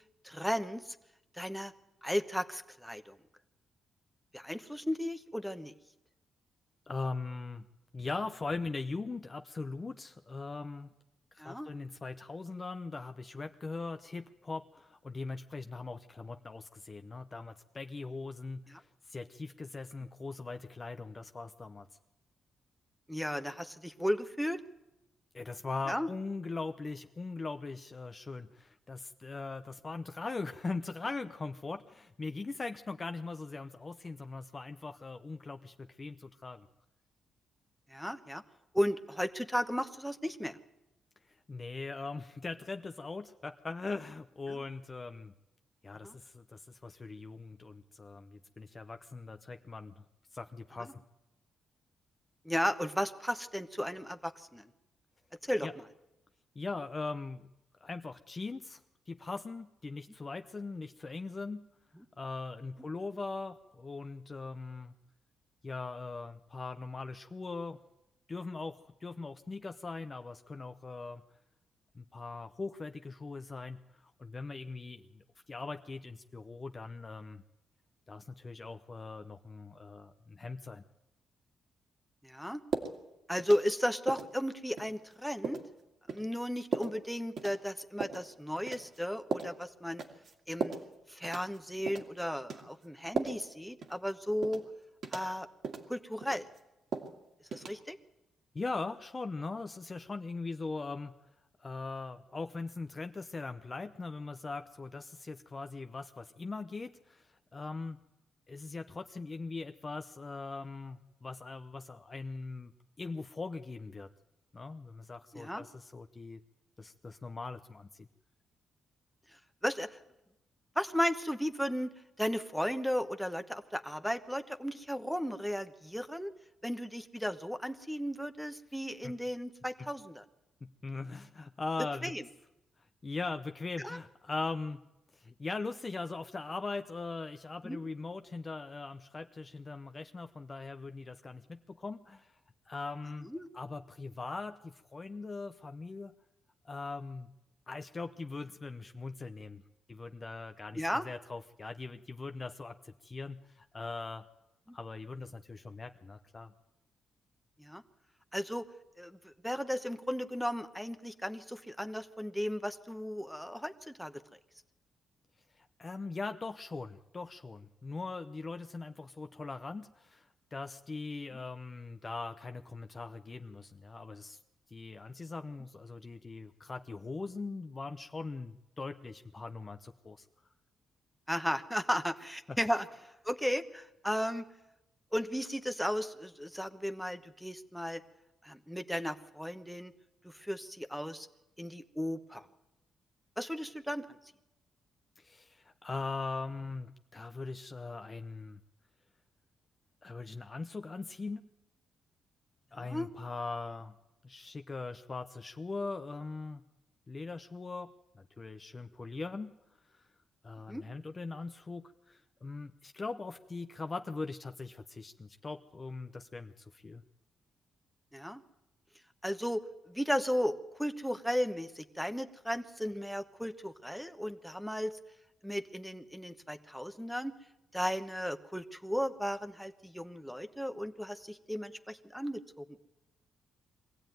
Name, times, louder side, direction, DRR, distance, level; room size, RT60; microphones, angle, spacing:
voice 1, 0.2-0.8 1.3-1.7 2.0-3.2 4.3-5.7 11.4-11.7 18.7-18.8 23.1-24.6 25.9-26.1 37.9-38.4 38.7-40.6 44.5-44.6 46.0-46.2 50.8-50.9 52.4-54.7 55.4-55.7 82.2-82.6 83.3-85.6 86.1-90.0 90.5-90.7 91.1-94.6 95.1-95.5 95.9-96.5 97.5-98.0 115.3-115.6 119.6-120.0 120.7-121.9 122.2-126.3 126.6-130.2 132.0-132.2 133.8-134.0 137.6-137.8 143.3-143.5 150.7-151.1 154.7-154.8 157.6-157.8 158.3-158.7 159.0-164.2 171.3-171.4 181.3-184.4 185.1-188.0 188.4-189.9 190.2-191.3 191.6-192.5 193.4-194.2 202.9-203.1 210.7-210.8 218.1-218.4 219.2-225.0 225.4-227.3 227.7-232.8, equal, ahead, 9 dB, 1.2 m, -35 dB
voice 2, 6.9-7.7 7.9-10.9 11.3-18.8 19.1-21.9 25.3-36.7 41.5-45.3 45.8-49.9 50.3-51.0 55.6-55.7 56.5-57.4 57.8-58.8 59.1-61.6 62.2-64.9 65.6-67.8 68.3-71.2 71.9-77.4 78.1-80.8 97.5-97.7 98.5-101.1 101.6-108.0 108.5-112.7 113.0-114.1 114.5-116.4 116.8-118.1 129.0-129.1 129.8-129.9 130.6-132.1 133.0-134.8 135.2-142.3 142.7-143.3 143.5-146.1 146.6-147.3 147.7-149.6 149.9-154.2 154.7-156.5 165.6-174.4 174.7-180.2 195.2-198.6 200.0-201.4 202.7-203.9 204.2-206.6 207.1-209.5 209.9-210.0 210.4-217.0, left 3 dB, 30° left, 8 dB, 0.8 m, -41 dB
sound 1, 82.7-83.0 83.4-83.8 84.1-84.3 84.8-84.9 85.4-85.7 86.1-86.2 86.7-87.0 87.4-87.6 88.0-88.2 88.7-89.0 89.3-89.5 90.0-90.3 90.6-90.9 91.2-91.6 91.9-92.1 92.5-92.6 93.2-93.5 93.8-94.0 94.4-94.6 95.0-95.3 95.6-95.9 96.2-96.6 96.9-97.2 97.5-97.7, right 5 dB, 60° right, 2.3 m, -36 dB
23.0 x 15.5 x 9.3 m, 0.94 s
cardioid pair, 105°, 0 cm